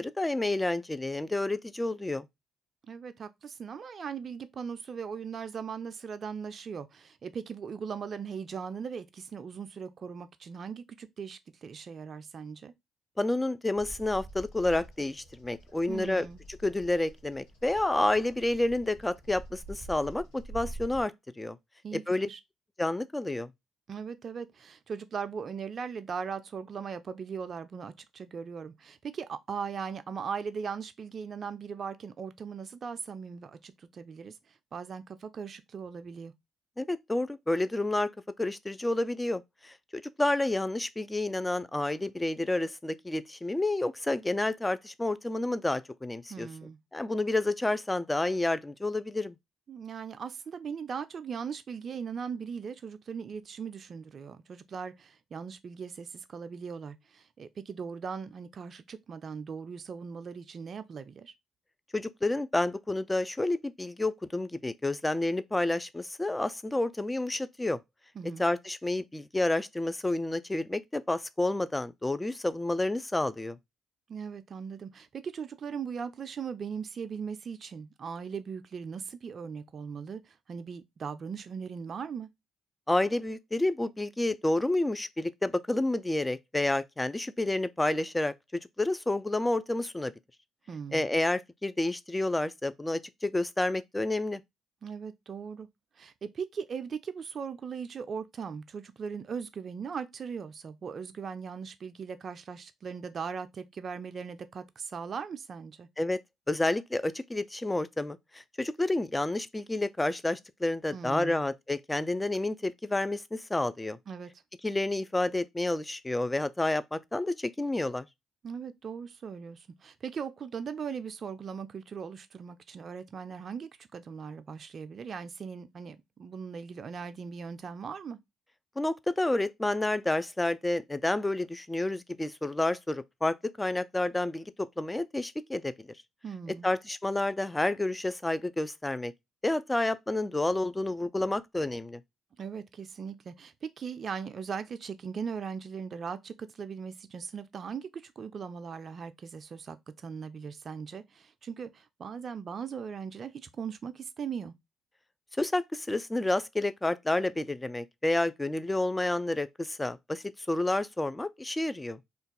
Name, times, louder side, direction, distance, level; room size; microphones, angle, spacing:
voice 1, 0.0-2.3 13.2-16.3 16.6-21.1 21.4-21.6 21.9-22.3 22.8-23.5 36.8-38.1 38.4-39.7 40.2-46.5 46.9-49.4 61.9-67.8 68.4-73.6 82.9-88.3 88.8-90.1 90.9-94.4 106.0-106.2 106.5-114.0 114.6-118.1 128.8-134.4 134.8-135.9 136.6-139.1 139.4-142.0 155.4-162.0, left 2 dB, 15° left, 0.4 m, -29 dB
voice 2, 2.8-12.7 15.9-16.4 21.8-22.4 23.9-36.3 46.3-46.8 49.7-61.3 68.2-68.5 74.1-82.3 90.7-91.1 94.8-95.7 96.0-105.9 110.9-111.4 114.1-114.3 118.4-128.2 136.2-136.7 142.4-154.5, right 6 dB, 50° right, 0.4 m, -39 dB
Bird vocalization bird call bird song, 13.8-21.0, right 1 dB, 85° left, 1.0 m, -46 dB
2.5 x 2.2 x 3.9 m
hypercardioid pair, 55°, 0 cm